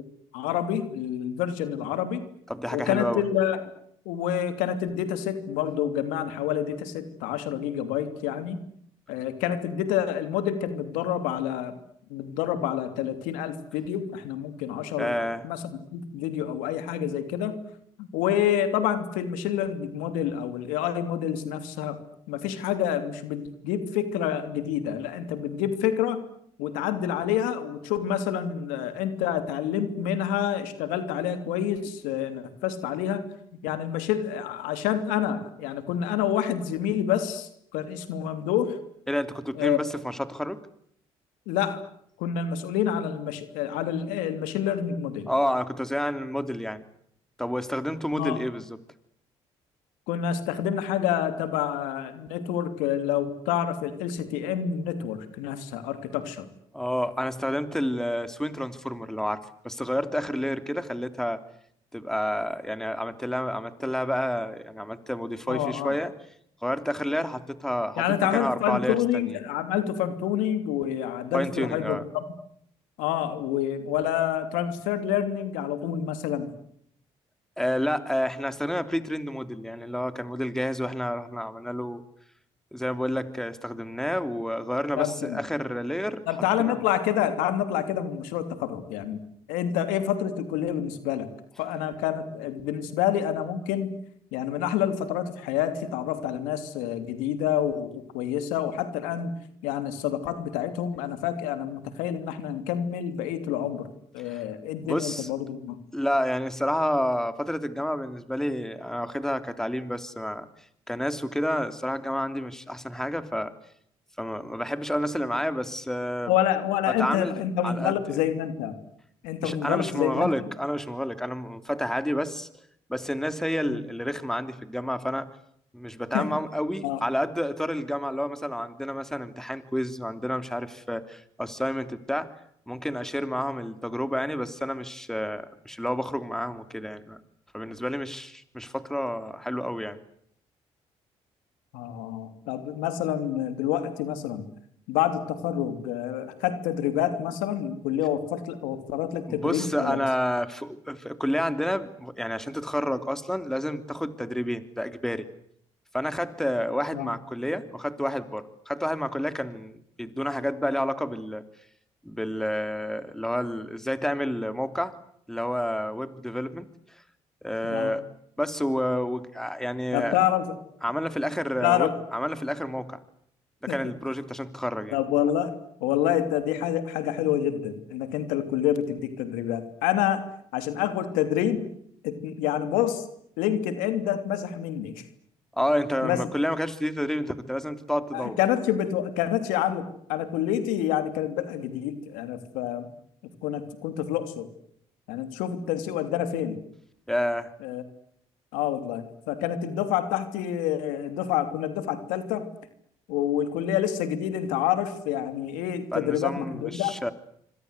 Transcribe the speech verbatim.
عربي، الفيرجن العربي. طب دي حاجه حلوه وكانت قوي. ال وكانت الداتا سيت برضه جمعنا حوالي داتا سيت عشرة جيجا بايت يعني. آه، كانت الداتا الموديل كان متدرب على متدرب على ثلاثين ألف فيديو، احنا ممكن عشرة آه. مثلا فيديو او اي حاجه زي كده. وطبعا في المشين ليرنينج موديل او الاي اي موديلز نفسها مفيش حاجه، مش بتجيب فكره جديده، لا انت بتجيب فكره وتعدل عليها وتشوف مثلا آه، انت اتعلمت منها، اشتغلت عليها كويس، آه، نفذت عليها. يعني المشين عشان انا يعني كنا انا وواحد زميلي بس كان اسمه ممدوح. ايه ده، انتوا كنتوا اتنين بس في مشروع التخرج؟ لا كنا المسؤولين على المش... على ال- الماشين ليرنينج موديل. اه انا كنت زي عن الموديل يعني. طب واستخدمتوا موديل ايه اه بالظبط؟ كنا استخدمنا حاجه تبع نتورك، لو تعرف ال سي تي ام نتورك نفسها اركتكشر. اه انا استخدمت السوين ترانسفورمر لو عارفه، بس غيرت اخر لاير كده، خليتها تبقى يعني عملت لها عملت لها بقى يعني عملت موديفاي اه فيه شويه، اه غيرت اخر لاير، حطيتها يعني حطيت انت مكانها عملت اربعه فاين لايرز تونينج، تانيين. عملته فاين تونينج وعدلت فاين في تيونينج الهايبر اه. اه و- ولا ترانسفير ليرنينج على طول مثلا. آه لا، آه احنا استخدمنا بري تريند موديل، يعني اللي هو كان موديل جاهز واحنا رحنا عملنا له زي ما بقول لك، استخدمناه وغيرنا بس طب اخر لاير طب تعالى حطينا. نطلع كده، تعالى نطلع كده من مشروع التخرج. يعني انت ايه فترة الكلية بالنسبة لك؟ فانا كانت بالنسبة لي انا ممكن يعني من احلى الفترات في حياتي، تعرفت على ناس جديدة وكويسة، وحتى الان يعني الصداقات بتاعتهم انا فاكر، انا متخيل ان احنا نكمل بقية العمر. آه، ايه الدنيا انت بص، برضو؟ لا يعني الصراحة فترة الجامعة بالنسبة لي أنا واخدها كتعليم بس، ما كناس وكده. الصراحة الجامعة عندي مش أحسن حاجة، ف فما ما بحبش أوي الناس اللي معايا، بس آه، ولا ولا انت بتعامل انت على منغلق قد. زي ما انت انت مش أنا منغلق مش زي ما انت. منغلق أنا مش منغلق أنا منفتح عادي، بس بس الناس هي اللي رخمة عندي في الجامعة، فأنا مش بتعامل معاهم قوي اه على قد إطار الجامعة، اللي هو مثلا لو عندنا مثلا امتحان كويز وعندنا مش عارف assignment بتاع، ممكن أشير معاهم التجربة يعني، بس أنا مش مش اللي هو بخرج معاهم وكده يعني. فبالنسبة لي مش مش فترة حلوة قوي يعني. اه طب مثلا دلوقتي مثلا بعد التخرج، آه، خدت تدريبات مثلا؟ الكلية وفرت وفرت لك بص، تدريب ولا لسه؟ أنا في في الكلية عندنا يعني عشان تتخرج أصلا لازم تاخد تدريبين، ده إجباري. فأنا خدت واحد مع اه الكلية وخدت واحد بره. خدت واحد مع الكلية كان بيدونا حاجات بقى ليها علاقة بال بال اللي هو ال- ازاي تعمل موقع، اللي هو ويب ديفلوبمنت. اه بس و... و... يعني طب تعرف عملنا في الاخر ويب، تعرف عملنا في الاخر موقع. ده كان البروجكت عشان تتخرج يعني. طب والله والله انت دي حاجه حاجه حلوه جدا انك انت الكليه بتديك تدريبات. انا عشان اخد تدريب ات- يعني بص، لينكد ان ده اتمسح مني. اه انت لما بس الكليه ما كانتش تدي تدريب، انت كنت لازم تقعد تدور. كانتش بتو... كانتش عامل، انا كليتي يعني كانت بدأ جديد. انا في في- كنت كنت في الاقصر، يعني تشوف التنسيق ودانا فين. يا اه آه والله. فكانت الدفعه بتاعتي الدفعه كنا الدفعه الثالثه، والكليه لسه جديد، انت عارف يعني ايه، التدريبات فالنظام مش محدوده.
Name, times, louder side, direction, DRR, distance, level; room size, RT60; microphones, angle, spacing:
voice 1, 0.3-2.2 2.7-3.6 4.0-8.6 9.1-11.7 12.1-17.6 18.0-22.0 22.3-26.2 26.6-33.2 33.6-38.8 39.5-39.8 41.5-41.8 42.2-45.3 48.2-48.4 50.1-56.5 65.5-65.9 68.0-72.2 73.0-76.5 85.0-85.4 86.3-89.2 89.5-91.3 91.6-94.0 94.3-99.3 99.6-103.9 104.1-105.8 116.3-118.8 119.2-120.3 123.7-123.8 126.1-126.3 126.8-127.0 141.7-144.5 144.9-150.1 156.9-157.1 167.6-167.9 169.9-170.5 171.6-171.9 173.7-173.8 174.9-175.5 175.8-180.2 180.5-181.7 182.0-183.0 183.4-185.0 186.0-186.2 188.1-192.9 193.4-194.5 195.1-196.6 197.6-197.8 198.5-202.4 203.1-206.9, left 10 dB, 85° left, 10 dB, 2.9 m, -28 dB
voice 2, 2.5-3.2 15.0-15.4 39.1-40.6 45.3-46.8 47.4-48.8 56.7-61.4 61.9-66.1 66.6-69.4 71.3-72.0 77.6-82.0 82.7-86.2 86.6-86.7 104.2-104.4 104.8-105.3 105.9-110.5 110.9-113.5 114.2-116.3 117.0-117.3 117.6-118.0 119.4-122.5 122.9-125.3 125.7-132.3 132.7-137.2 137.5-140.0 149.3-155.2 155.9-161.4 162.0-164.9 165.3-166.7 167.4-168.1 168.4-170.2 170.8-173.0 173.6-175.0 185.6-188.4 197.1-197.5 205.9-207.1, equal, 5° left, 10 dB, 3.1 m, -29 dB
26.5 x 25.5 x 8.2 m, 0.69 s
hypercardioid pair, 55°, 13 cm